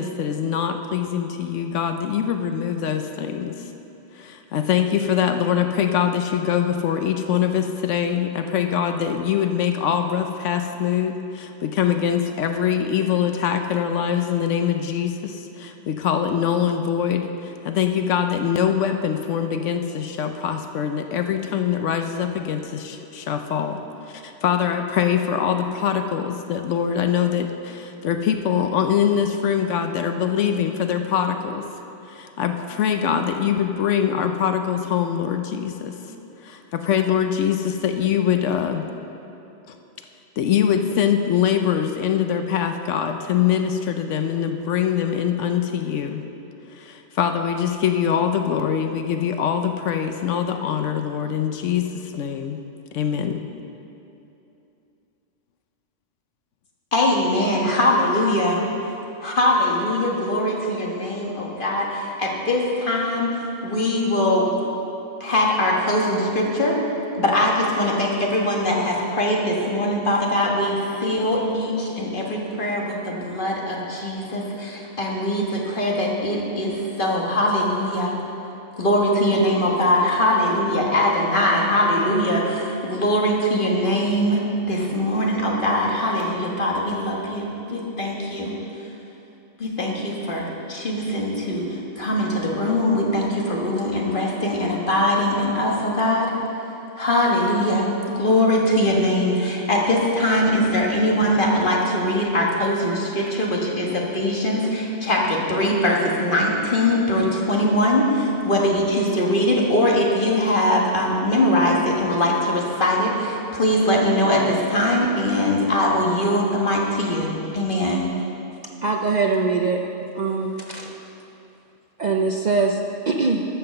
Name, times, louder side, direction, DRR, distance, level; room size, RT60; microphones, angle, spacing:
voice 1, 0.0-3.7 4.1-31.6 32.1-36.0 36.4-38.8 40.4-46.2 46.7-52.6 52.9-53.4, left 8 dB, 75° left, 6 dB, 1.0 m, -23 dB
voice 2, 56.9-58.6 59.2-64.5 65.2-66.8 67.1-78.1 78.8-84.4 84.7-88.5 89.6-96.3 97.0-118.1, left 1 dB, 45° left, -2 dB, 1.6 m, -21 dB
voice 3, 118.8-119.8 120.1-121.0 122.0-123.4, right 4 dB, 50° right, 1 dB, 0.6 m, -22 dB
13.5 x 5.7 x 6.7 m, 2.9 s
omnidirectional pair, 1.3 m